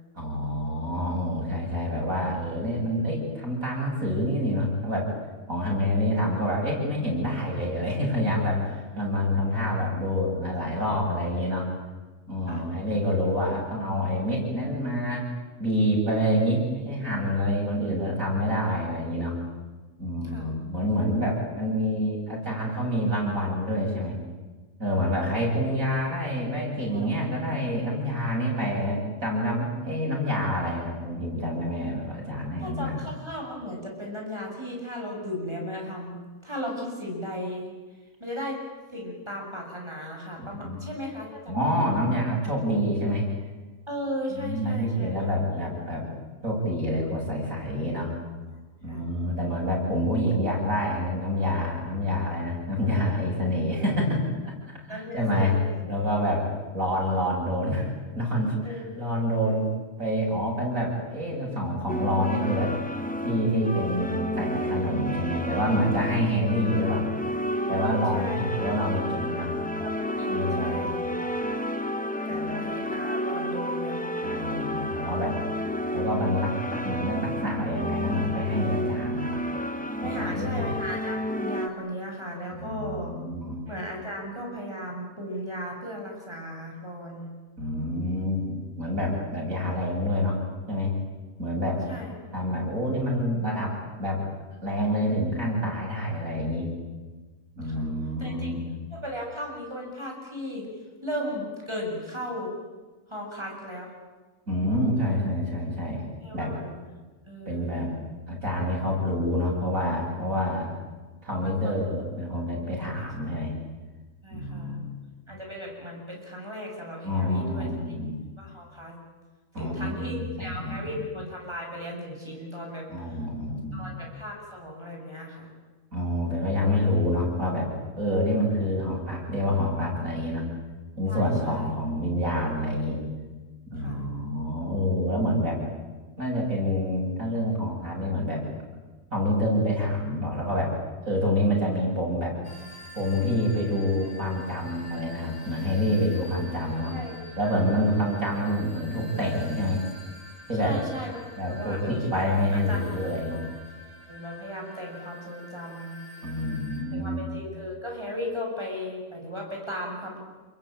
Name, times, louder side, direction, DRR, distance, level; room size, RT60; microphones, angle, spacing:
voice 1, 0.2-5.1 5.5-11.7 12.3-15.2 15.6-19.4 20.0-24.2 24.8-33.0 40.4-40.8 41.5-43.3 44.3-46.1 46.4-48.2 48.8-54.5 54.9-55.6 55.9-56.5 56.7-59.7 60.0-62.7 63.2-67.1 67.7-69.5 70.3-71.0 72.3-72.5 74.2-75.4 75.9-79.4 80.0-80.7 82.5-83.6 87.6-90.4 90.7-91.0 91.4-91.8 92.3-94.3 94.6-96.7 97.6-98.7 104.5-106.0 106.3-106.5 107.5-108.0 108.3-110.7 111.2-113.5 114.3-114.9 115.3-115.4 117.0-118.2 119.5-121.0 122.9-124.0 125.9-127.7 128.0-130.5 131.0-133.0 133.7-135.6 136.2-138.4 139.1-140.8 141.1-142.3 142.9-147.0 147.4-149.8 150.5-150.8 151.4-153.5 156.2-157.3, left 1 dB, 70° right, -1 dB, 8.6 m, -27 dB
voice 2, 32.6-36.2 36.4-37.7 38.2-38.6 38.9-41.8 43.9-45.2 45.5-45.6 48.9-49.0 54.9-55.8 58.6-58.8 68.1-68.4 69.8-71.0 72.3-74.2 80.0-83.1 83.7-87.3 91.9-92.1 97.7-97.9 98.2-98.5 98.9-100.7 101.0-102.5 103.1-103.9 106.2-106.8 107.2-107.9 111.3-111.9 112.5-112.8 113.2-113.3 114.2-114.8 115.3-118.0 118.4-118.9 119.6-122.9 123.7-125.5 131.1-131.7 133.8-134.0 146.8-147.9 150.6-151.2 151.5-153.1 154.1-156.0 156.9-160.2, equal, 20° right, -1 dB, 8.0 m, -36 dB
sound 1, 61.9-81.7, equal, 5° left, 1.5 m, -31 dB
sound 2, 142.4-156.8, equal, 25° left, 6.6 m, -47 dB
29.0 x 21.5 x 9.0 m, 1.3 s
omnidirectional pair, 1.5 m